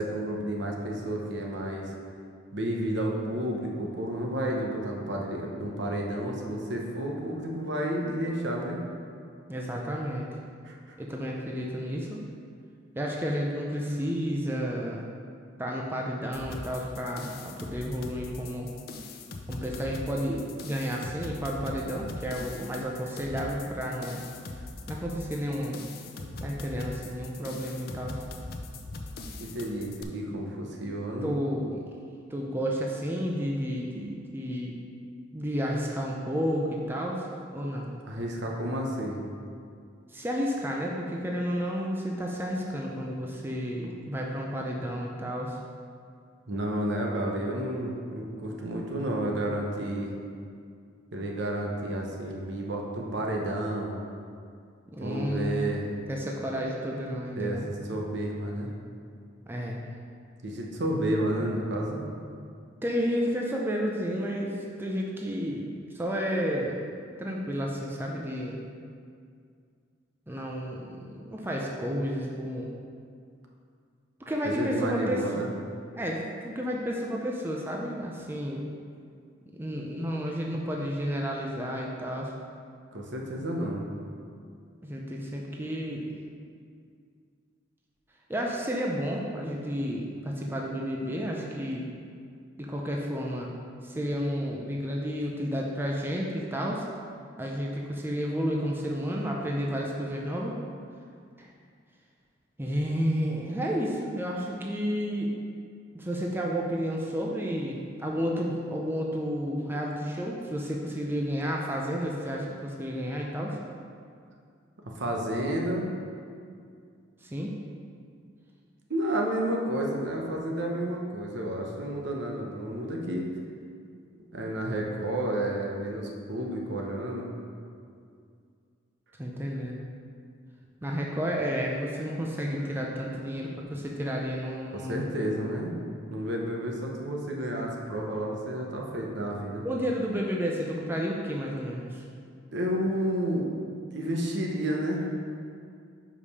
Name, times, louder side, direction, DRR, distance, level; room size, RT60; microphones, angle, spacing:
voice 1, 0.0-1.9 2.5-8.8 10.6-11.0 29.4-31.3 38.1-39.2 46.5-50.1 51.1-54.0 55.0-55.8 57.4-57.6 57.9-58.7 60.4-62.0 74.4-75.5 82.9-83.9 114.9-115.9 118.9-123.3 124.3-127.3 134.7-135.7 136.1-139.7 142.5-143.5 143.9-145.1, right 1 dB, 65° right, -1 dB, 0.9 m, -31 dB
voice 2, 9.5-10.3 11.0-12.2 13.0-15.0 15.6-18.7 19.5-24.2 24.9-25.9 26.4-28.2 31.2-31.8 32.3-34.8 35.3-37.3 37.5-37.9 40.1-45.6 54.9-55.7 55.9-57.7 59.5-59.8 62.8-66.8 67.2-68.6 70.3-72.7 74.2-75.4 76.0-78.6 79.5-82.3 84.8-86.2 88.3-91.9 92.6-93.5 93.8-96.8 97.4-100.5 101.4-101.5 102.6-105.3 105.9-113.6 117.2-117.6 129.2-129.8 130.8-135.0 139.6-142.0, equal, 10° right, -2 dB, 0.5 m, -31 dB
sound 1, 16.3-30.0, left 2 dB, 50° left, 0.5 m, -41 dB
5.1 x 5.0 x 5.4 m, 2.3 s
head